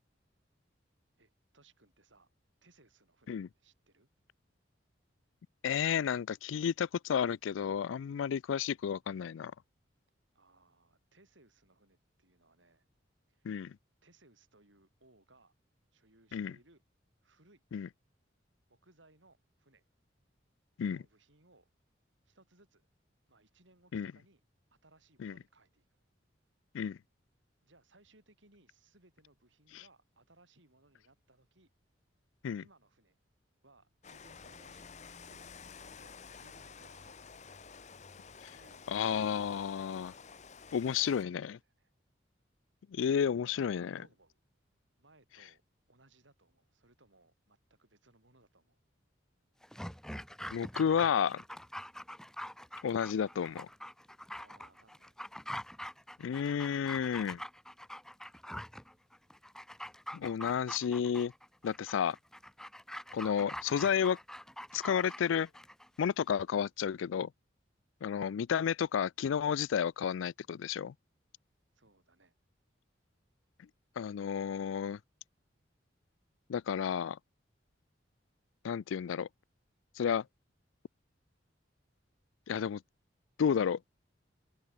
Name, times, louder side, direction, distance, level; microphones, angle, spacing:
voice 1, 1.2-2.3 2.6-4.1 10.3-12.9 13.3-13.6 14.0-15.5 15.9-16.8 17.2-17.6 18.7-19.8 20.9-21.7 22.2-22.9 23.3-24.4 24.7-26.0 27.6-31.7 32.6-33.2 33.6-37.4 38.5-41.9 43.2-44.4 45.0-45.6 45.9-48.8 54.3-55.2 63.1-63.2 71.7-72.3, right 2 dB, 80° right, 7.7 m, -66 dB
voice 2, 5.6-9.5 13.4-13.7 16.3-16.5 17.7-17.9 20.8-21.0 23.9-24.1 25.2-25.3 26.7-27.0 32.4-32.6 38.9-40.1 40.7-41.6 42.9-43.9 50.5-51.4 52.8-53.7 56.2-57.4 60.1-61.3 61.6-62.2 63.1-64.2 64.7-65.5 66.0-67.3 68.0-70.9 74.0-75.0 76.5-77.2 78.6-79.3 80.0-80.2 82.5-82.8 83.4-83.8, left 7 dB, 90° left, 0.4 m, -31 dB
Rain, 34.0-41.2, left 5 dB, 35° left, 0.8 m, -51 dB
Dog, 49.6-65.9 66.2-66.3, left 1 dB, 5° left, 1.8 m, -45 dB
head